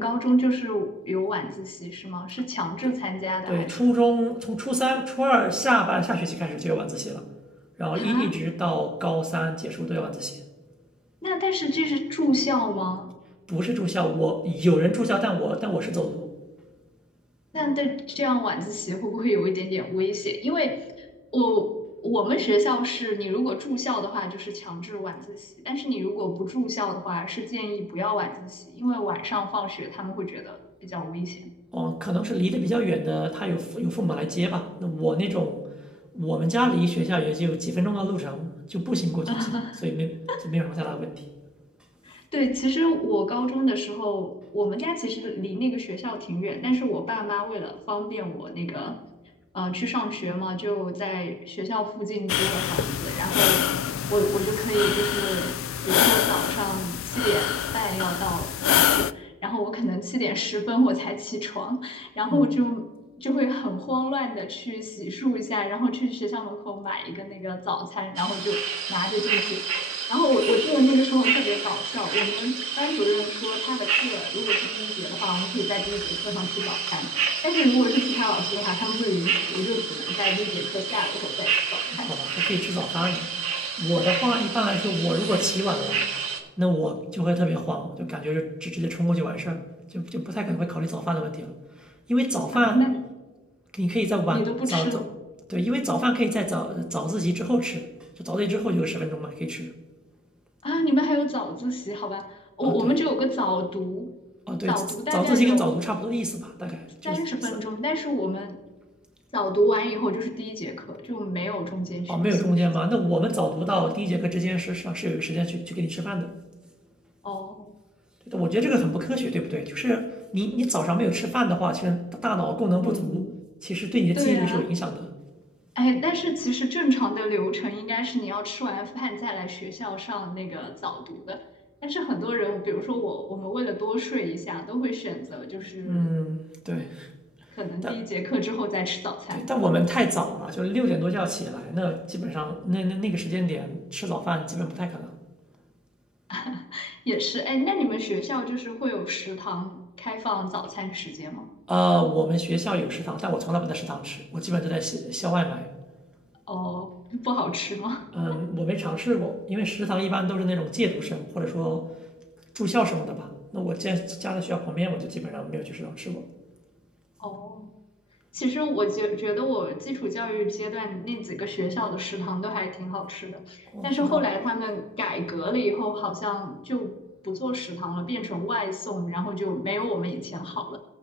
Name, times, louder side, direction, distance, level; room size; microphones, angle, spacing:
voice 1, 0.0-3.8 7.9-8.3 11.2-13.1 17.5-21.1 21.3-21.7 22.0-31.4 39.3-39.8 40.3-40.4 42.0-49.0 49.5-53.8 54.1-55.6 55.8-62.9 63.2-69.6 70.1-77.1 77.4-82.1 83.9-84.0 92.5-93.0 94.3-95.1 100.6-104.1 104.7-105.7 107.0-108.6 109.3-112.4 113.7-113.8 117.2-117.7 122.8-123.3 124.1-124.7 125.7-131.4 131.8-136.1 137.5-139.5 146.3-151.5 156.5-158.0 167.2-167.7 168.3-177.0 177.2-180.8, left 1 dB, 25° left, 1.3 m, -27 dB
voice 2, 3.5-7.2 7.8-10.4 13.5-16.3 31.7-35.7 36.1-39.5 39.8-41.3 53.4-53.6 62.3-62.5 81.7-83.3 83.8-86.0 86.6-92.8 93.7-95.0 95.5-97.9 98.2-99.7 102.6-102.9 104.5-104.7 105.1-107.2 112.1-116.4 118.3-123.2 123.6-125.1 135.6-137.1 137.8-138.0 139.3-145.1 151.7-155.7 158.1-161.9 162.5-166.3 173.7-174.2, equal, 5° right, 1.2 m, -26 dB
sound 1, 52.3-59.1, left 10 dB, 70° left, 0.3 m, -25 dB
sound 2, 68.2-86.4, right 6 dB, 80° right, 1.8 m, -29 dB
20.5 x 8.3 x 2.8 m
head